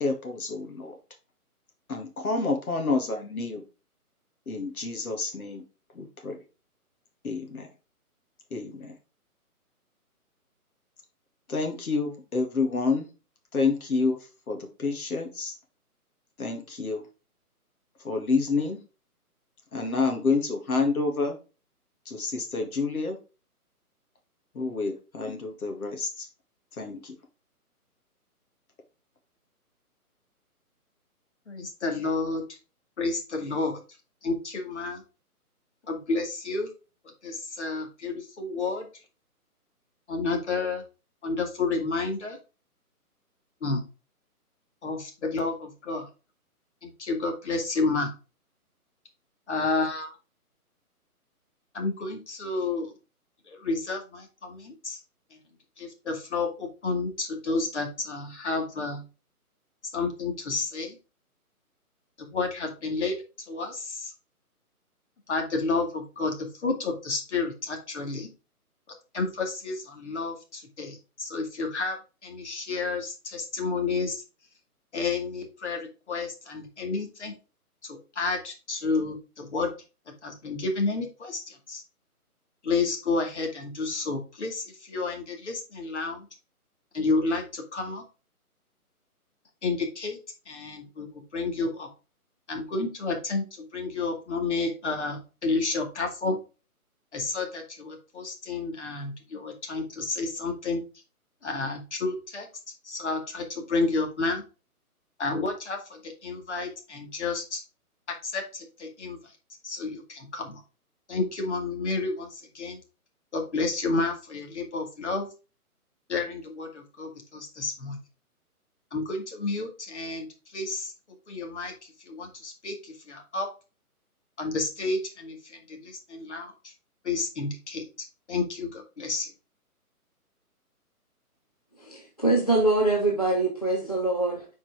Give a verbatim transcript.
Help us, O Lord, and come upon us anew. In Jesus' name we pray. Amen. Amen. Thank you, everyone. Thank you for the patience. Thank you for listening. And now I'm going to hand over to Sister Julia, who will handle the rest. Thank you. Praise the Lord. Praise the Lord. Thank you, Ma. God bless you for this uh, beautiful word. Another wonderful reminder mm, of the love of God. Thank you. God bless you, Ma. Uh, I'm going to reserve my comments and leave the floor open to those that uh, have uh, something to say. The word has been laid to us about the love of God, the fruit of the Spirit, actually, but emphasis on love today. So if you have any shares, testimonies, any prayer requests, and anything to add to the word that has been given, any questions, please go ahead and do so. Please, if you are in the listening lounge and you would like to come up, indicate and we will bring you up. I'm going to attempt to bring you up, Mommy uh, Felicia Kafo. I saw that you were posting and you were trying to say something uh, through text, so I'll try to bring you up, ma'am. Uh, watch out for the invite and just accept the invite so you can come up. Thank you, Mommy Mary, once again. God bless you, ma'am, for your labor of love, sharing the word of God with us this morning. I'm going to mute, and please open your mic if you want to speak. If you're up on the stage and if you're in the listening lounge, please indicate. Thank you. God bless you. Praise the Lord, everybody. Praise the Lord.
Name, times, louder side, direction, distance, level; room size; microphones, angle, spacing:
voice 1, 0.0-1.0 1.9-3.6 4.5-5.6 6.0-6.4 7.2-7.7 8.5-8.9 11.5-13.0 13.5-14.2 14.5-15.5 16.4-17.0 18.0-18.8 19.7-21.3 22.1-23.2 24.5-26.3 26.8-27.2, left 4 dB, 65° left, 2.2 m, -28 dB
voice 2, 31.5-32.4 33.0-33.8 34.2-35.0 35.9-36.7 37.2-38.9 40.1-40.8 41.2-42.4 43.6-43.8 44.8-46.1 46.8-48.1 49.5-50.2 51.7-52.9 53.5-55.0 55.3-55.4 55.8-59.0 59.9-61.0 62.2-63.2 63.5-64.1 65.3-68.3 69.1-72.0 72.2-74.2 74.9-77.3 77.8-79.7 80.2-81.8 82.6-86.3 86.9-88.0 89.6-90.2 90.5-91.9 92.5-96.4 97.1-100.8 101.4-102.5 102.8-104.4 105.2-107.6 108.2-109.2 109.6-110.6 111.1-112.8 113.3-115.3 116.1-118.0 118.9-120.9 121.3-123.5 124.4-126.7 127.0-129.3, left 3 dB, 50° left, 2.1 m, -30 dB
voice 3, 131.8-134.5, right 2 dB, 25° left, 0.5 m, -24 dB
7.4 x 4.6 x 3.5 m
hypercardioid pair, 170°, 45 cm